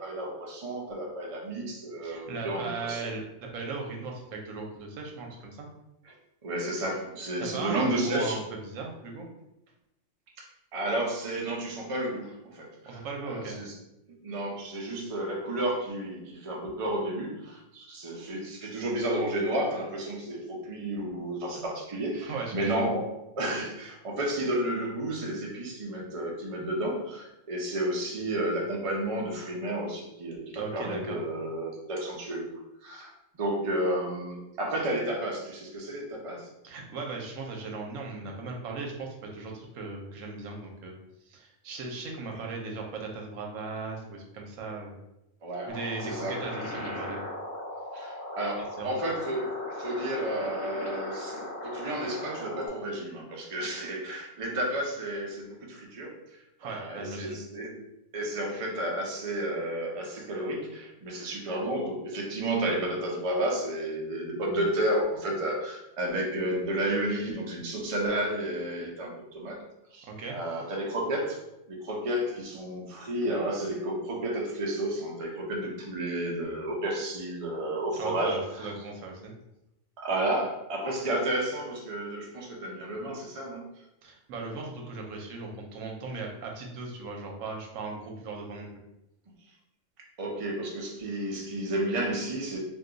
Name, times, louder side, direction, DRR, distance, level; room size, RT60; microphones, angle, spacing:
voice 1, 0.0-3.1 6.0-6.1 6.4-8.4 10.4-10.5 10.7-13.7 14.1-23.1 23.4-32.5 32.8-33.1 33.4-36.5 45.4-45.7 46.0-46.4 47.9-56.1 56.6-57.8 58.1-69.6 69.9-71.4 71.7-78.7 80.0-83.7 90.2-92.6, right 1 dB, 40° right, -1 dB, 0.5 m, -32 dB
voice 2, 2.0-5.7 7.5-9.3 12.8-13.6 22.2-22.9 30.5-31.2 36.6-40.9 41.3-44.9 45.7-47.2 48.6-49.0 56.6-57.4 70.0-70.4 78.0-79.3 84.0-88.7, right 3 dB, 75° right, 1 dB, 1.0 m, -37 dB
sound 1, 45.7-52.7, left 1 dB, 60° left, 1.1 m, -38 dB
2.6 x 2.3 x 3.8 m, 0.88 s
omnidirectional pair, 1.4 m